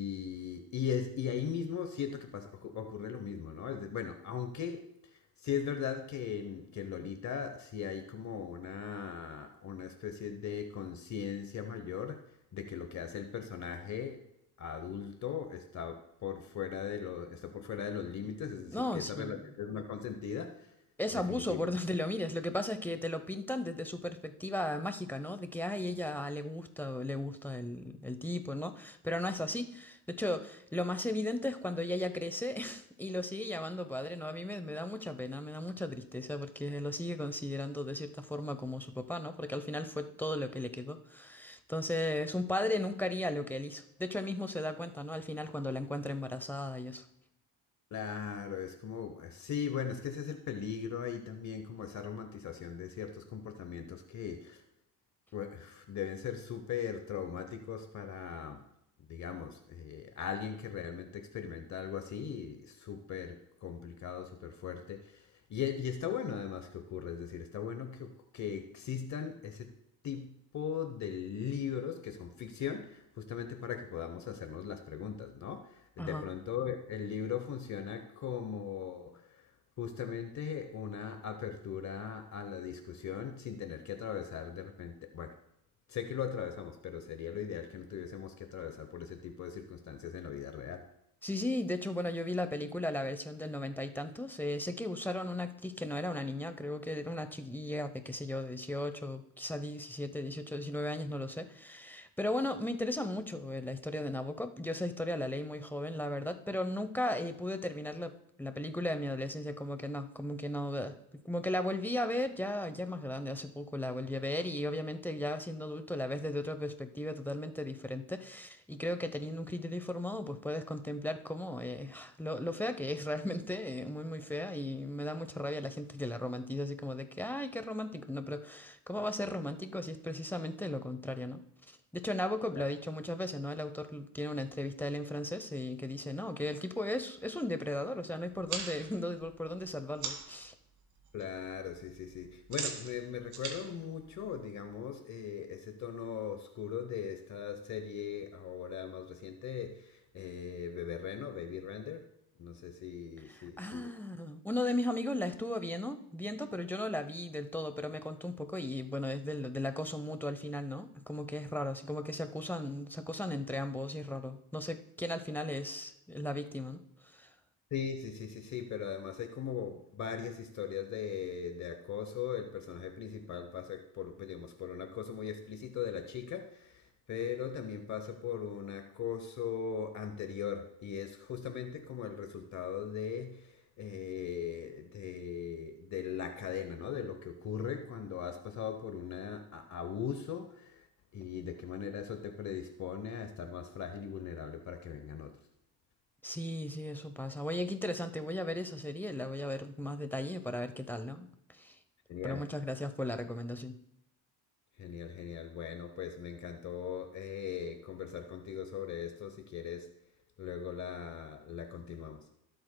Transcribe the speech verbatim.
Y, y, es, y ahí mismo siento que pasa, ocurre lo mismo, ¿no? Es de, bueno, aunque sí es verdad que en, que en Lolita sí hay como una, una especie de conciencia mayor de que lo que hace el personaje adulto está por fuera de los, está por fuera de los límites, es decir, no, que esa sí. relación es una consentida. Es abuso por donde lo mires. Lo que pasa es que te lo pintan desde su perspectiva mágica, ¿no? De que, ay, ella le gusta, le gusta el, el tipo, ¿no? Pero no es así. De hecho, lo más evidente es cuando ella ya crece y lo sigue llamando padre, ¿no? A mí me, me da mucha pena, me da mucha tristeza porque lo sigue considerando de cierta forma como su papá, ¿no? Porque al final fue todo lo que le quedó. Entonces, un padre nunca haría lo que él hizo. De hecho, él mismo se da cuenta, ¿no? Al final cuando la encuentra embarazada y eso. Claro, es como, sí, bueno, es que ese es el peligro ahí también, como esa romantización de ciertos comportamientos que bueno, deben ser súper traumáticos para, digamos, eh, alguien que realmente experimenta algo así, súper complicado, súper fuerte. Y, y está bueno además que ocurre, es decir, está bueno que, que existan ese tipo de libros que son ficción, justamente para que podamos hacernos las preguntas, ¿no? De Ajá. pronto el libro funciona como justamente una apertura a la discusión sin tener que atravesar de repente, bueno, sé que lo atravesamos, pero sería lo ideal que no tuviésemos que atravesar por ese tipo de circunstancias en la vida real. Sí, sí, de hecho, bueno, yo vi la película, la versión del noventa y tantos, eh, sé que usaron una actriz que no era una niña, creo que era una chiquilla de, qué sé yo, de dieciocho, quizá diecisiete, dieciocho, diecinueve años, no lo sé. Pero bueno, me interesa mucho eh, la historia de Nabokov. Yo esa historia la leí muy joven, la verdad, pero nunca eh, pude terminar la, la película de mi adolescencia, como que no, como que no, eh, como que la volví a ver ya, ya más grande, hace poco la volví a ver y obviamente ya siendo adulto la ves desde otra perspectiva totalmente diferente y creo que teniendo un criterio formado pues puedes contemplar cómo eh, lo, lo fea que es realmente, eh, muy muy fea y me da mucha rabia la gente que la romantiza así como de que, ay, qué romántico, no, pero ¿cómo va a ser romántico si es precisamente lo contrario, ¿no? De hecho, Nabokov lo ha dicho muchas veces, ¿no? El autor tiene una entrevista de él en francés y que dice, no, que el tipo es, es un depredador, o sea, no hay por dónde, no hay por, por dónde salvarlo. Claro, sí, sí, sí. Bueno, me, me recuerda mucho, digamos, eh, ese tono oscuro de esta serie ahora más reciente, eh, Bebé Reno, Baby Render. No sé si, si, si... Ah, uno de mis amigos la estuvo viendo, viendo, pero yo no la vi del todo, pero me contó un poco y bueno, es del, del acoso mutuo al final, ¿no? Como que es raro, así como que se acusan, se acusan entre ambos y es raro. No sé quién al final es, es la víctima, ¿no? Sí, sí, sí, sí, sí, pero además hay como varias historias de, de acoso. El personaje principal pasa por, pues, digamos, por un acoso muy explícito de la chica, pero también pasa por un acoso anterior y es justamente como el resultado de, eh, de, de la cadena, ¿no? De lo que ocurre cuando has pasado por un abuso y de qué manera eso te predispone a estar más frágil y vulnerable para que vengan otros. Sí, sí, eso pasa. Oye, qué interesante, voy a ver esa serie, la voy a ver con más detalle para ver qué tal, ¿no? Pero Genial. muchas gracias por la recomendación. Genial, genial. Bueno, pues me encantó eh, conversar contigo sobre esto. Si quieres, luego la, la continuamos.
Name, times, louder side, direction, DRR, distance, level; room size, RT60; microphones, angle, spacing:
voice 1, 0.0-12.2 12.5-14.2 14.6-20.7 21.2-21.7 47.9-54.6 55.3-58.6 59.1-69.7 70.0-79.5 79.8-85.4 85.9-90.9 132.5-132.7 141.1-152.1 152.4-153.9 167.7-190.9 191.1-195.4 202.1-202.5 204.8-209.9 210.4-212.3, left 8 dB, 45° left, 7 dB, 0.9 m, -39 dB
voice 2, 18.6-19.4 21.0-47.0 76.0-76.3 91.2-131.4 131.7-140.5 153.3-166.8 167.1-167.3 196.2-201.8 202.2-203.8, left 1 dB, 5° left, 8 dB, 0.7 m, -36 dB
sound 1, 138.3-140.4 140.8-141.2 141.5-144.8, right 6 dB, 80° right, 2.3 m, -41 dB
16.5 x 7.9 x 2.2 m, 0.83 s
cardioid pair, 95°, 39 cm